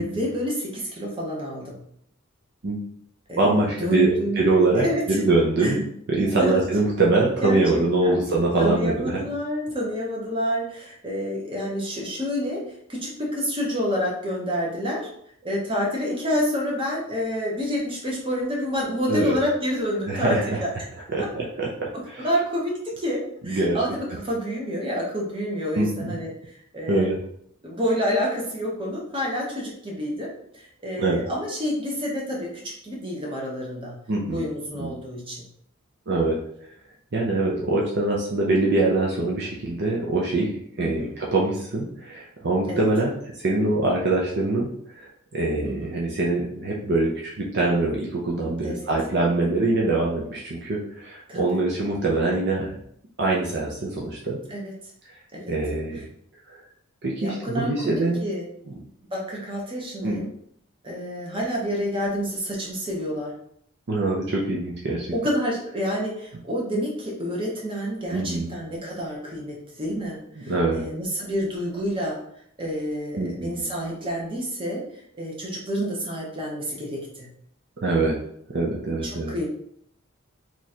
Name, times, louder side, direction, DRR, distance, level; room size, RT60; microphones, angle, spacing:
voice 1, 0.0-1.8 3.3-5.2 5.6-5.7 6.2-6.6 7.4-8.2 8.6-15.1 15.4-20.7 22.2-27.1 27.6-33.9 34.3-35.4 40.8-41.1 42.7-42.9 45.6-45.9 48.6-48.8 51.3-51.6 54.5-54.7 55.3-55.5 55.9-56.0 57.2-58.4 59.1-60.3 60.8-63.3 65.1-72.2 72.6-74.8 75.1-77.3 79.0-79.5, equal, 25° right, -3 dB, 0.9 m, -28 dB
voice 2, 3.4-5.8 6.1-9.2 19.1-19.3 20.1-20.6 21.1-22.3 23.5-23.8 24.1-24.2 25.8-26.2 26.9-27.2 31.0-31.2 34.1-34.4 34.8-34.9 36.1-36.4 37.1-52.7 53.2-54.4 55.5-56.0 56.5-56.6 57.0-58.2 60.0-60.2 63.9-65.1 68.1-68.5 70.4-70.8 73.2-73.6 77.8-78.1 78.5-79.5, right 2 dB, 50° right, -3 dB, 0.6 m, -24 dB
3.0 x 2.5 x 4.2 m, 0.68 s
head